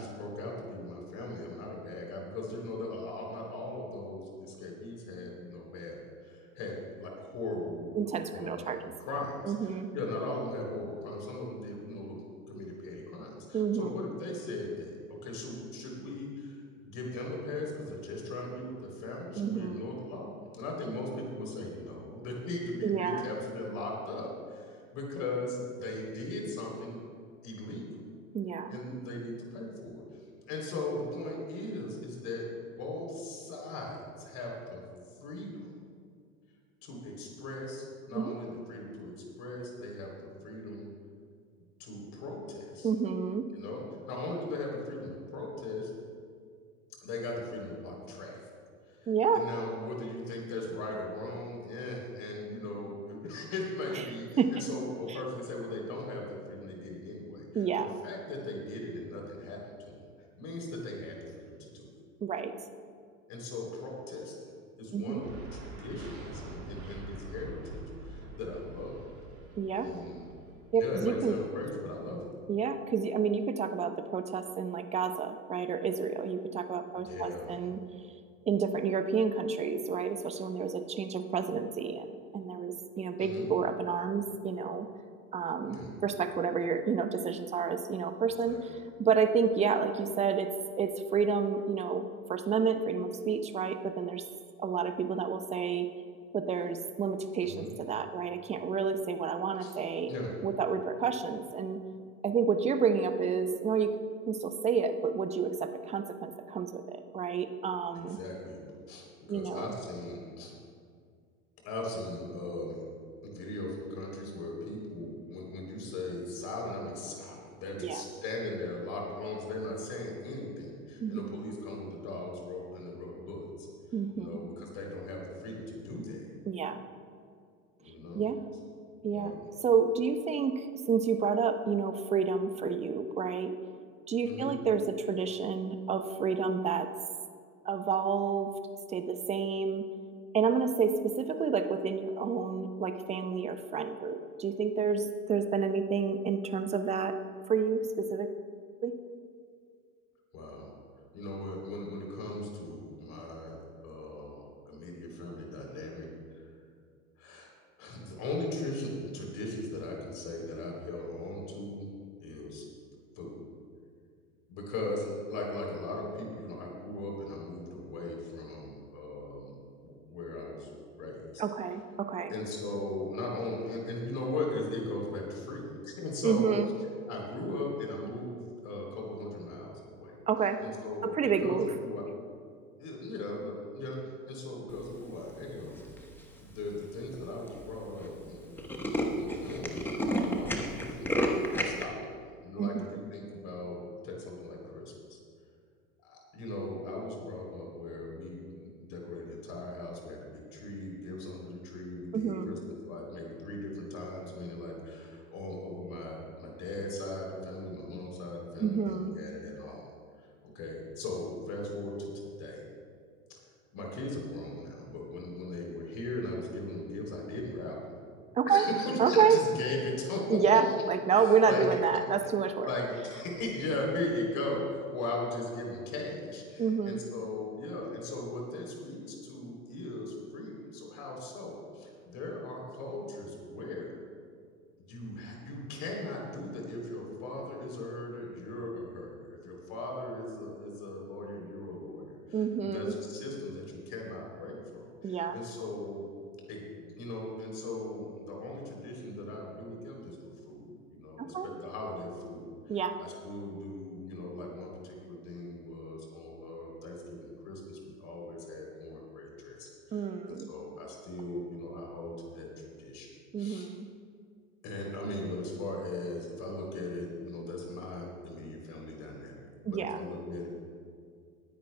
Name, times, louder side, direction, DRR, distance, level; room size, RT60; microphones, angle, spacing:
voice 1, 0.0-8.0 8.3-8.7 9.0-12.2 12.5-27.0 27.4-28.0 28.7-30.2 30.5-32.5 32.8-34.8 35.2-35.7 36.8-40.9 41.8-42.9 43.5-45.9 47.0-48.4 48.9-60.0 60.4-61.9 63.3-64.3 64.8-69.1 69.7-70.3 70.7-72.2 76.9-77.6 83.2-83.5 85.7-85.9 88.5-88.6 97.4-97.7 99.6-99.7 100.1-100.3 108.1-110.5 111.6-112.8 113.2-123.7 124.2-126.3 127.8-128.2 129.1-129.4 134.2-134.5 150.3-150.7 151.1-156.1 156.4-156.5 157.2-157.5 157.8-161.9 162.2-162.7 163.2-163.5 164.5-171.4 172.3-176.6 177.1-180.2 180.6-182.0 182.8-185.8 186.4-188.7 189.1-192.2 192.4-195.2 196.0-209.9 210.2-210.3 210.6-212.6 213.7-218.0 218.5-220.7 221.1-222.0 222.6-234.0 234.8-246.1 246.5-263.1 263.4-263.7 264.6-270.5, left 2 dB, 45° left, 0 dB, 3.4 m, -39 dB
voice 2, 7.9-8.8 9.4-9.9 13.5-13.9 19.4-19.9 22.8-23.3 28.3-28.8 38.1-38.3 42.8-43.5 49.1-49.4 54.4-54.6 55.1-55.2 57.5-57.9 62.2-62.5 64.9-65.2 69.6-69.9 70.7-71.4 72.5-77.8 78.5-84.9 85.3-85.8 86.0-88.6 89.0-90.5 90.8-94.2 94.6-95.9 96.3-100.1 100.4-101.8 102.2-103.9 104.3-108.2 109.3-109.7 117.8-118.0 121.0-121.3 123.9-124.4 126.5-126.8 128.1-128.5 129.0-129.3 129.6-130.6 130.9-133.5 134.1-136.9 137.6-138.5 138.9-139.8 140.3-147.2 147.5-148.3 148.8-148.9 171.4-172.3 176.2-176.7 180.3-180.6 181.0-181.7 192.6-192.9 202.1-202.5 208.6-209.1 218.4-218.6 219.0-219.4 220.3-222.7 226.6-227.0 242.3-242.9 245.0-245.4 251.2-251.5 252.7-253.0 259.9-260.5 263.3-263.9 269.6-270.0, right 6 dB, 15° right, 9 dB, 0.6 m, -29 dB
sound 1, 65.2-72.2, right 2 dB, 75° right, 2.5 m, -46 dB
Tools, 185.8-186.2 186.8-186.9 187.1-187.2 187.5-187.7 188.0-188.1 188.4-191.8, equal, 5° left, 1.1 m, -31 dB
21.5 x 10.0 x 2.2 m, 2.1 s
figure-of-eight pair, 85°, 42 cm